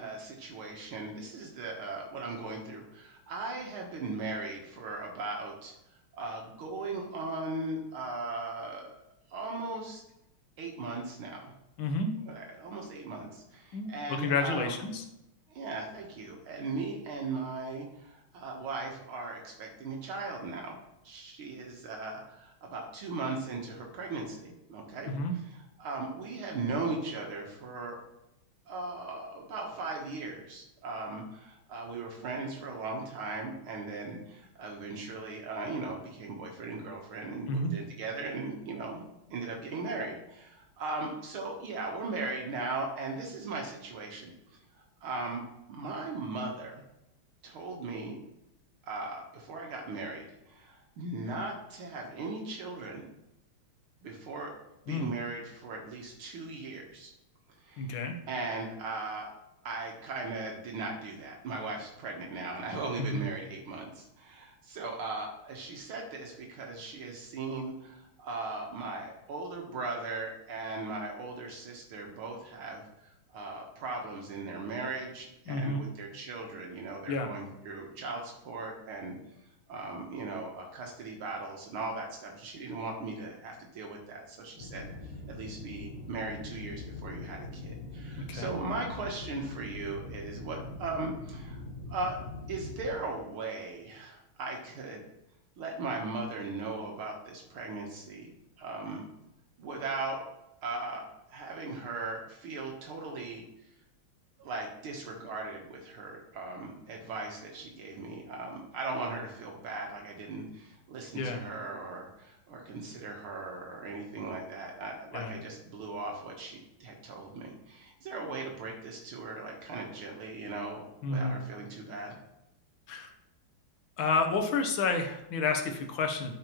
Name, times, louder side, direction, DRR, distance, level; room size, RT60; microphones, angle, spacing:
voice 1, 0.0-5.7 6.1-10.0 10.6-11.5 12.3-14.8 15.5-20.8 21.0-28.0 28.7-39.0 39.3-44.3 44.7-45.4 45.7-46.8 47.4-48.2 48.9-53.1 54.0-54.5 54.9-57.1 57.6-58.0 58.3-59.3 59.6-79.2 79.7-91.6 91.9-92.2 92.5-95.1 95.6-99.0 99.6-100.2 100.6-103.4 104.4-122.2, right 3 dB, 75° right, 0 dB, 2.0 m, -38 dB
voice 2, 11.8-12.1 13.7-15.0 25.1-25.3 37.5-37.7 54.9-55.1 57.8-58.1 63.0-63.2 75.5-75.9 77.1-77.3 88.2-88.5 111.1-111.4 115.1-115.3 121.0-121.4 122.9-123.1 124.0-126.3, left 3 dB, 70° left, 5 dB, 1.7 m, -30 dB
sound 1, 84.6-93.0, left 2 dB, 50° left, 1.2 m, -43 dB
13.0 x 5.0 x 3.0 m, 0.88 s
omnidirectional pair, 2.4 m